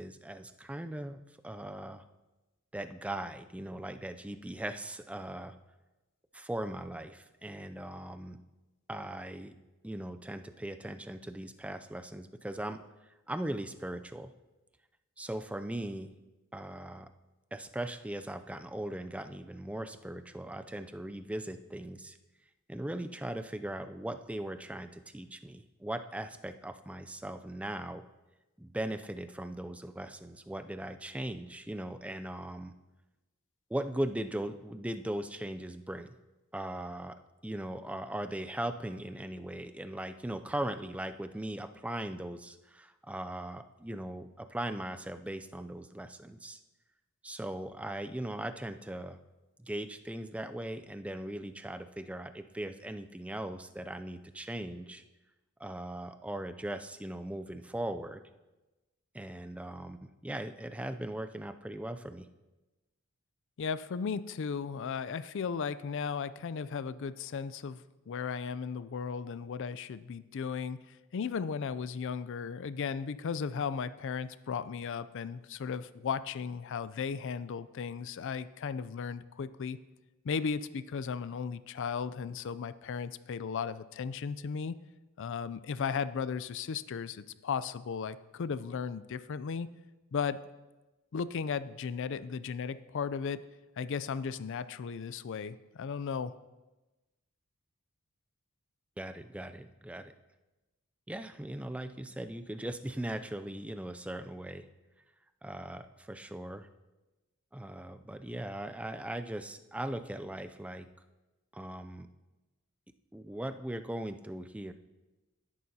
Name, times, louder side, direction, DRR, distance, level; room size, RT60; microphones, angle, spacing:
voice 1, 0.0-2.0 2.7-5.6 6.3-8.4 8.9-9.5 9.8-12.8 13.3-14.3 15.2-16.1 16.5-17.1 17.5-22.2 22.7-28.0 28.6-32.7 33.7-36.2 36.5-46.6 47.2-49.2 49.6-55.0 55.6-58.2 59.1-62.3 99.0-100.1 101.1-104.7 105.4-106.7 107.5-110.9 111.5-112.1 113.1-114.7, right 1 dB, 5° right, 9 dB, 0.3 m, -39 dB
voice 2, 63.6-67.8 68.1-79.8 80.2-84.8 85.2-89.7 90.1-90.4 91.1-93.4 93.8-96.3, left 6 dB, 60° left, 16 dB, 0.4 m, -36 dB
12.5 x 11.0 x 2.8 m, 1.1 s
head